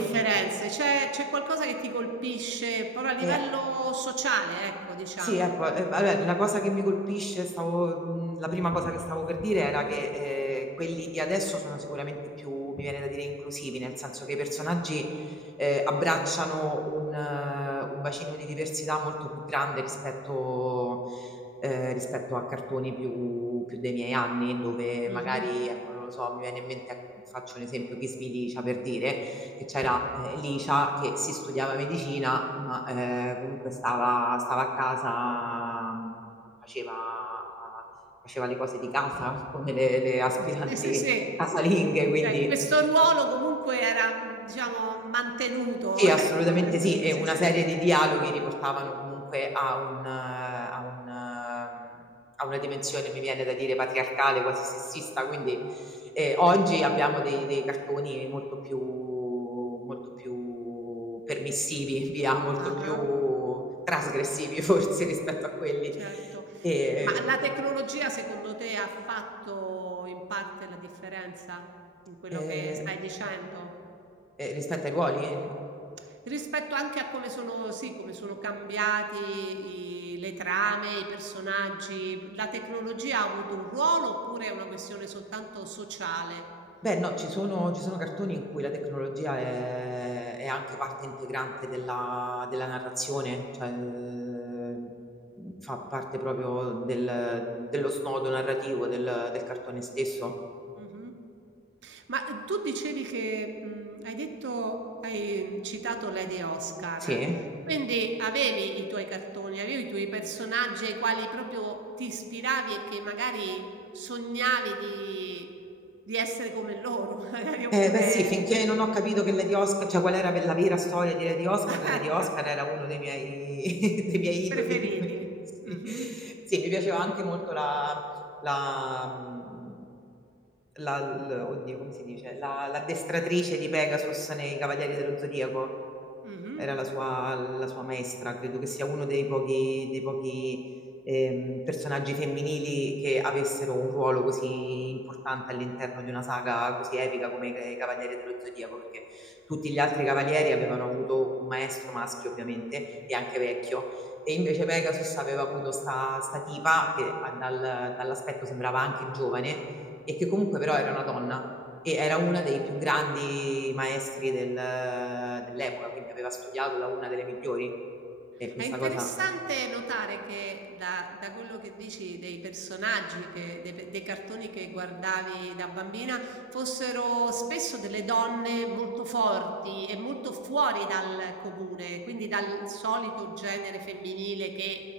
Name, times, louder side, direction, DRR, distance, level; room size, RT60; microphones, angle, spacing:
voice 1, 0.0-5.6 25.1-25.4 40.4-41.2 42.2-47.3 47.5-47.6 62.6-63.1 66.0-66.7 67.0-71.7 72.1-73.7 76.3-86.5 100.8-101.2 101.8-107.2 107.7-113.6 113.9-115.5 116.1-118.3 121.7-122.3 124.5-125.3 125.6-126.1 136.2-136.7 168.6-184.8, right 4 dB, 70° right, 7 dB, 0.6 m, -31 dB
voice 2, 5.2-15.3 15.6-21.3 21.6-27.0 27.3-36.2 36.6-37.8 38.2-41.0 41.4-42.5 46.0-52.0 52.4-66.3 66.6-67.2 72.3-72.8 74.4-75.5 86.8-94.9 95.4-100.3 107.0-107.4 117.7-125.1 125.7-128.1 128.4-129.8 130.8-135.7 136.6-140.6 141.1-148.8 149.1-152.8 153.1-153.9 154.3-159.6 160.1-161.5 161.8-167.7 168.4-169.1, equal, ahead, 2 dB, 0.5 m, -29 dB
11.0 x 4.1 x 6.2 m, 2.6 s
head